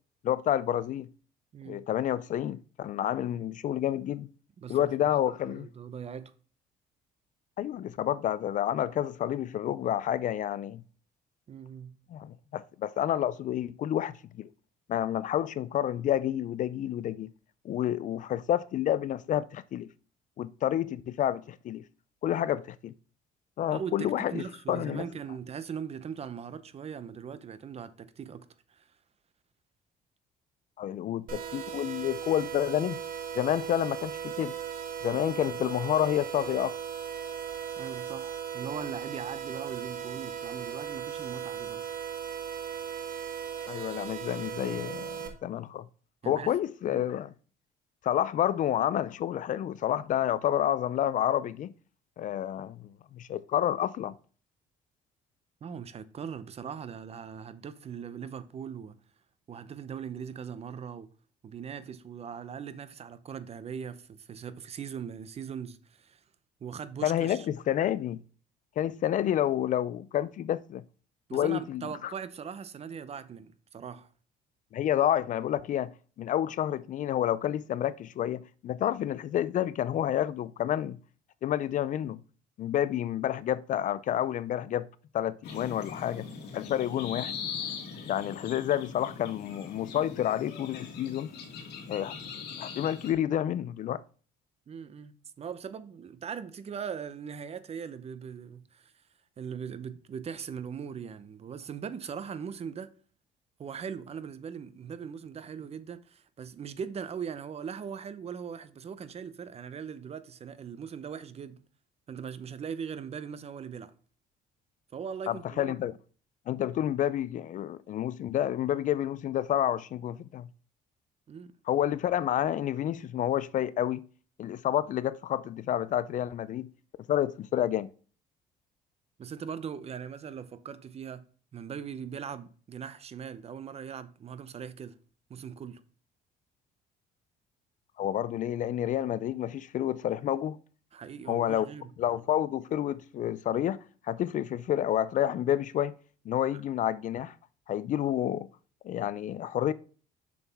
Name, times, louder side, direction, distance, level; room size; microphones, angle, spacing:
voice 1, 0.2-1.1 1.7-4.3 4.7-5.7 7.6-10.8 12.1-14.5 14.9-17.3 17.6-19.9 20.4-21.8 22.2-22.9 23.6-25.1 30.8-33.0 33.3-34.5 35.0-36.8 43.7-45.9 46.2-47.3 48.0-51.7 52.2-54.1 67.0-68.2 68.8-70.8 71.3-72.1 74.7-75.9 76.2-81.0 81.4-82.2 82.6-84.9 85.1-86.3 86.5-87.3 88.0-91.3 91.9-92.1 92.6-94.0 115.3-116.0 116.5-120.5 121.7-124.0 124.4-126.7 127.1-127.9 138.0-140.6 141.3-141.7 142.0-143.8 144.1-145.9 146.3-147.3 147.7-148.5 148.8-149.7, left 11 dB, 50° left, 0.4 m, -29 dB
voice 2, 1.5-1.9 4.6-5.2 5.5-6.3 11.5-12.0 23.7-28.9 37.8-41.9 46.2-46.5 46.9-47.1 55.6-59.0 59.5-61.1 61.4-66.2 66.6-67.5 71.3-74.1 94.7-98.9 99.4-102.9 103.6-111.6 112.1-113.9 114.9-115.7 121.3-121.5 129.2-131.3 131.5-135.0 135.3-135.8 140.9-141.9, right 7 dB, 40° right, 0.7 m, -40 dB
sound 1, 31.3-45.3, right 8 dB, 60° right, 1.5 m, -37 dB
sound 2, 85.4-93.1, left 6 dB, 75° left, 1.7 m, -41 dB
6.8 x 6.3 x 3.5 m
cardioid pair, 110°, 17 cm